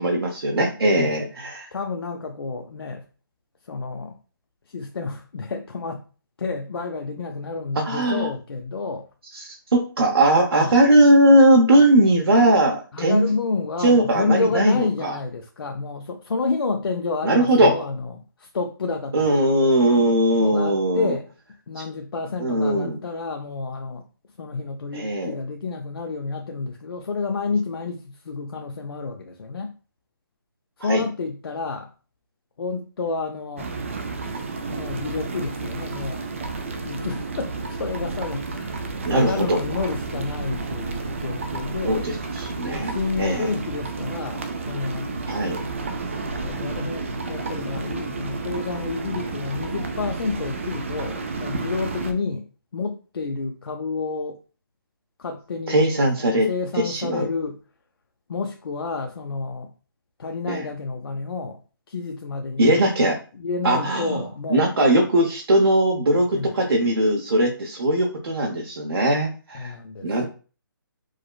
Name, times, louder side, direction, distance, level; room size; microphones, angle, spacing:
voice 1, 0.0-1.7 7.7-8.3 9.3-13.3 13.8-15.1 17.2-17.8 19.1-21.2 21.8-21.9 22.4-23.0 24.9-25.3 30.8-31.0 39.0-39.6 41.8-43.5 45.3-45.6 55.7-56.5 56.7-57.3 60.5-60.6 62.6-63.2 63.6-64.2 64.5-69.7 70.0-70.2, right 1 dB, 90° right, 0.8 m, -19 dB
voice 2, 0.8-1.2 1.7-3.0 3.7-4.2 4.7-6.0 6.4-9.1 10.5-10.8 12.9-19.4 20.4-21.3 21.7-24.1 24.4-29.7 30.8-31.9 32.6-33.7 34.7-36.2 36.8-42.0 42.5-45.1 46.4-52.4 52.7-54.4 55.2-55.8 56.2-57.6 58.3-59.7 60.2-61.6 61.9-62.9 63.3-64.7 66.3-66.7 69.5-70.2, left 4 dB, 80° left, 0.5 m, -29 dB
sound 1, 33.6-52.1, right 3 dB, 35° right, 0.3 m, -31 dB
4.8 x 2.0 x 2.3 m
hypercardioid pair, 170°, 12 cm